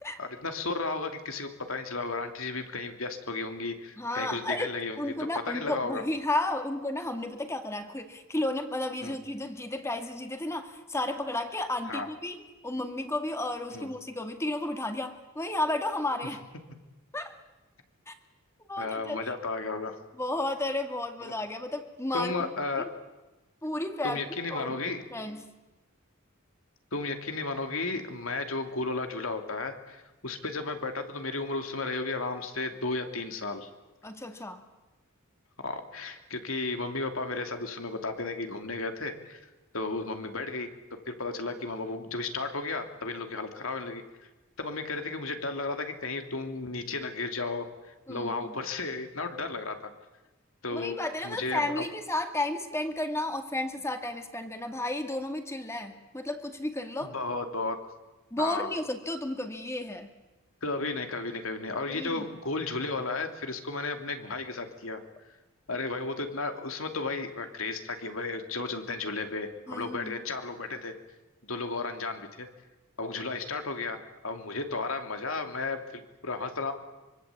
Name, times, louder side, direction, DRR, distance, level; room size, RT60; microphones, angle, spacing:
voice 1, 0.2-5.1 5.5-6.0 9.0-9.1 11.9-12.1 13.7-13.9 18.8-20.0 22.1-22.9 24.0-25.0 26.9-33.7 35.6-39.4 39.7-40.7 41.1-44.0 44.6-49.8 50.6-51.0 51.2-51.8 57.0-57.8 58.4-58.7 60.6-65.0 65.7-70.9 71.4-72.5 73.0-76.7, left 3 dB, 80° left, 6 dB, 2.9 m, -34 dB
voice 2, 4.0-16.4 17.1-17.3 18.1-18.2 18.7-19.3 20.2-22.3 22.8-22.9 23.6-24.2 24.5-24.8 25.1-25.5 34.0-34.6 48.1-48.6 50.7-57.1 58.3-60.1 61.9-62.3 69.7-70.2, left 1 dB, 15° left, 6 dB, 2.1 m, -33 dB
25.0 x 24.0 x 8.5 m, 1.1 s
head